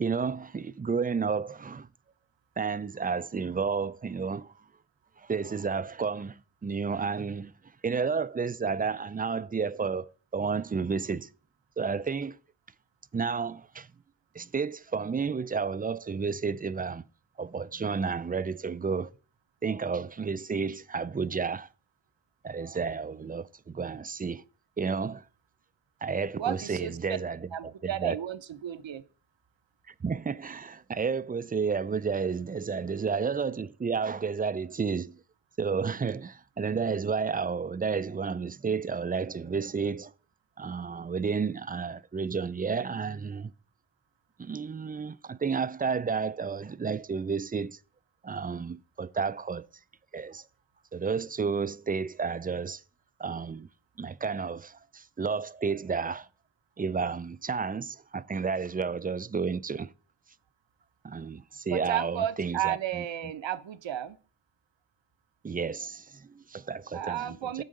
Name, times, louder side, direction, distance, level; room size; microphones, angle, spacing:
voice 1, 0.0-1.9 2.6-4.5 5.2-7.5 7.8-11.3 11.8-12.4 13.1-13.9 14.3-17.0 17.4-19.1 19.6-21.7 22.4-24.4 24.8-25.2 26.0-28.2 29.9-35.2 35.6-40.1 40.6-43.5 44.4-47.8 48.2-49.7 50.1-50.4 50.9-52.8 53.2-53.7 54.0-56.3 56.8-59.9 61.0-63.0 65.4-67.6, right 5 dB, 20° right, 0.3 m, -31 dB
voice 2, 26.4-27.2 27.5-29.0 61.7-64.2 66.9-67.6, right 11 dB, 65° right, 0.7 m, -33 dB
9.2 x 3.8 x 6.5 m
cardioid pair, 45°, 48 cm